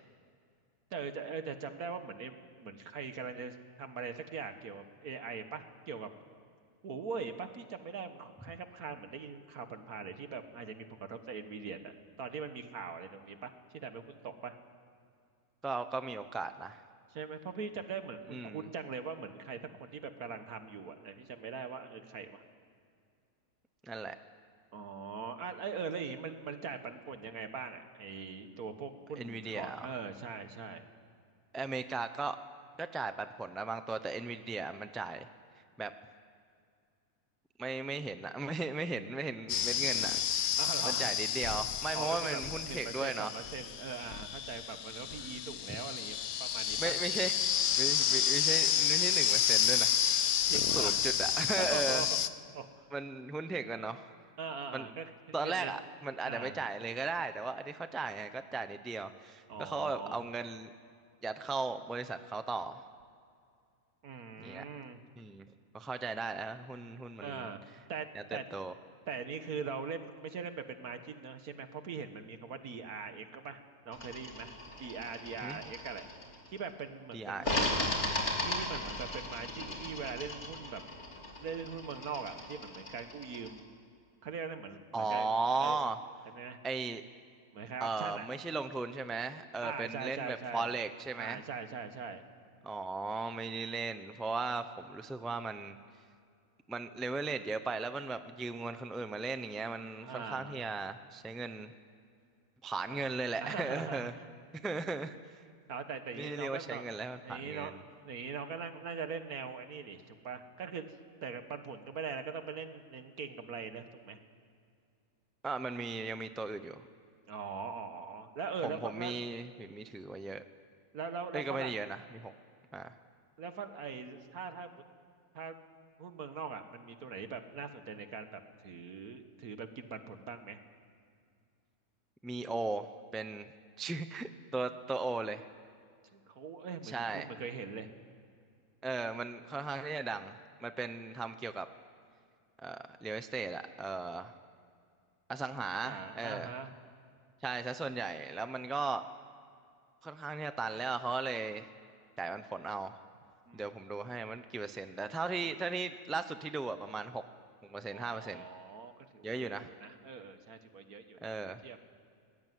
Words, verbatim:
แต่เออแต่เออแต่จำได้ว่าเหมือนเอ็มเหมือนใครกำลังจะทำอะไรสักอย่างเกี่ยวกับ เอ ไอ ปะเกี่ยวกับหัวเว่ยปะพี่จำไม่ได้มันคล้ายคลับคลางเหมือนได้ยินข่าวผ่านๆเลยที่แบบอาจจะมีผลกระทบต่อเอ็นวีเดียนะตอนที่มันมีข่าวอะไรตรงนี้ปะที่ทำให้หุ้นตกปะก็ก็มีโอกาสนะใช่ไหมเพราะพี่จำได้เหมือนคุอืม้นๆจังเลยว่าเหมือนใครสักคนที่แบบกำลังทำอยู่อะแต่พี่จำไม่ได้ว่าเออใครวะนั่นแหละอ๋ออ่ะไอเออแล้วอย่างนี้มันมันจ่ายปันผลยังไงบ้างอะไอตัวพวกหุ้นขอเอ็นวีเดียงเออใช่ใช่อเมริกาก็ก็จ่ายปันผลนะบางตัวแต่เอ็นวีเดียมันจ่ายแบบไม่ไม่เห็นนะไม่ไม่เห็นไม่เห็นเม็ดเงินอ่ะอ้าวเหรอมันจ่ายนิดเดียวไม่เพราะว่ามันอ๋อนึกว่าแบบหุ้นเทคหนึ่งเปอร์เซ็ด้วยเนาะ นต์สองเปอร์เซ็นต์เอออ่าเข้าใจแบบมันว่าพีอีสูงแล้วอะไรอย่างเงี้ยประมาณนี้ไม่ปะไม่ใช่ไม่ไม่ไม่ใช่ไม่ใช่หนึ่งเปอร์เซ็นต์ด้วยนะจริงปะ ศูนย์จุดอะ เออ โอ้มันหุ้นเทคกันเนาะอ่าอ่ามันอ่าก็ตอนก็เน้นแรกอ่ะมันอาจอ่าจะไม่จ่ายเลยก็ได้แต่ว่าอันนี้เขาจ่ายไงก็จ่ายนิดเดียวอ๋อก็เขาก็แบบเอาเงินยัดเข้าบริษัทเขาต่ออือย่างเงี้ยม อืมก็เข้าใจได้แล้วหุ้นหุ้นมันอ่าแต่แต่อยากเติบโตแต่อันนี่คือเราเล่นไม่ใช่เล่นแบบเป็น margin เนอะใช่ไหมเพราะพี่เห็นมันมีคำว่า ดี อาร์ เอ็กซ์ ก็ป่ะน้องเคยได้ยินไหม ดี อาร์ หึ ดี อาร์ เอ็กซ์ อะไรที่แบบเป็นเหมือนเป็น ดี อาร์ เอส ที่ที่มันเหมือนแบบเป็น margin ที่เวลาเล่นหุ้นแบบเล่นเล่นหุ้นเมืองนอกอ่ะที่เหมือนเหมือนการกู้ยืมเขาเรียกว่าเหมือนเหอ๋อมือนกันเออใช่ไหมไอเหมือนคล้ายเออออปชั่นอ่ะไม่ใช่ลงทุนใช่ไหมเอออ่าเป็นใช่เล่นแบบ ใช่ใช่ Forex ใช่อ่าไหม ใช่ใช่ใช่อ๋อไม่ได้เล่นเพราะว่าผมรู้สึกว่ามันมันเลเวลเลทเยอะไปแล้วมันแบบยืมเงินคนอื่นมาเล่นอย่างเงี้ยมันอ่ค่อนข้างที่จะา ใช้เงินผลาญเงินเลยแหละ เอาแต่แต่ อย่างนี้ไม่ได้เรียกว่าใช้น้องก็ต้องเงินแล้วมันอย่างนี้น้องผลาญเงินอย่างนี้น้องก็น่าน่าจะเล่นแนวอันนี้ดิถูกปะก็คือแต่ปันผลก็ไม่ได้แล้วก็ต้องไปเล่นเน้นเก่งกำไรนะถูกไหมอ่ะมันมียังมีตัวอื่นอยู่อ๋ออ๋ออ๋อแล้วเออแล้วผมผมมีแล้วมีมีถือไว้เยอะแล้วแล้วเอ้ยก็แล้วฝรั่งไม่ได้เยอะนะมีหกอ่าแล้วฝรั่งไอ้ถ้าถ้าถ้าหุ้นเมืองนอกอ่ะมันมีตัวไหนที่แบบน่าสนใจในการแบบถือถือแบบกินปันผลบ้างไหมมีโอเป็นชื่อตัวตัวโอเลยเขาเอ้ยเหมือนใช่ คุณมันเคยเห็นเลยเออมันค่อนข้างที่จะดังมันเป็นทำเกี่ยวกับเอ่อ real estate อะเอ่ออสังหาอ่าเอออ่าฮะใช่ซะส่วนใหญ่แล้วมันก็ค่อนข้างที่จะตันแล้วเขาก็เลยจ่ายมันผลเอาอืเดี๋ยวผมดูให้มันมกี่เปอร์เซ็นต์แต่เท่าที่เท่าที่ล่าสุดที่ดูอะประมาณหกหกเปอร์เซ็นอ๋อต์ห้าเปอร์เซ็นต์ก็ถือว่าเยอะอยู่นะเยอะอยู่นะเออเออใช่ถือว่าเยอะอยู่เออถ้าเทียบ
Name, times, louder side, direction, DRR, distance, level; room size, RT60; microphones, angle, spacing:
voice 1, 0.9-6.1 6.8-14.6 17.1-22.4 24.7-30.9 40.6-41.1 41.9-47.0 50.5-51.0 51.6-52.1 52.5-52.9 54.4-55.8 56.2-56.6 59.5-60.3 64.0-65.0 67.2-67.6 67.9-68.1 68.3-68.4 69.1-74.5 74.8-76.1 76.5-77.7 78.4-80.8 81.4-83.8 84.2-85.9 86.3-86.6 87.5-88.3 89.6-90.7 91.2-92.2 100.0-100.7 102.9-103.1 103.4-104.3 105.7-106.9 107.2-110.9 111.2-114.2 117.3-119.2 120.9-121.7 123.4-124.7 125.3-130.6 136.1-137.9 145.8-146.7 153.5-153.7 155.4-155.6 157.9-161.8, right 6 dB, 70° right, 9 dB, 1.8 m, -42 dB
voice 2, 15.6-16.8 18.3-18.7 23.8-24.2 29.2-29.9 31.5-32.4 32.8-35.3 35.8-35.9 37.6-40.5 40.8-43.3 46.8-50.3 50.5-52.1 52.9-54.1 54.7-54.9 55.3-60.7 61.2-62.8 64.4-64.6 65.2-65.4 65.7-67.5 68.1-68.2 68.5-68.7 75.4-75.6 77.1-77.6 84.9-86.0 86.6-87.0 87.8-91.4 92.6-95.8 96.7-101.7 102.6-104.1 104.6-105.2 106.2-107.8 115.4-116.8 118.6-120.4 121.3-122.3 122.7-122.9 132.2-133.5 133.8-135.4 136.8-137.3 138.8-141.7 142.6-144.3 145.3-146.5 147.4-149.1 150.0-151.7 152.2-153.0 153.5-157.2 157.6-158.4 159.2-159.7 161.2-161.6, right 3 dB, ahead, 10 dB, 0.5 m, -37 dB
sound 1, 39.5-52.3, left 10 dB, 70° left, 1.2 m, -30 dB
sound 2, 73.9-76.6 77.4-83.6, left 1 dB, 45° left, 3.6 m, -37 dB
23.5 x 19.5 x 9.3 m, 2.4 s
omnidirectional pair, 1.6 m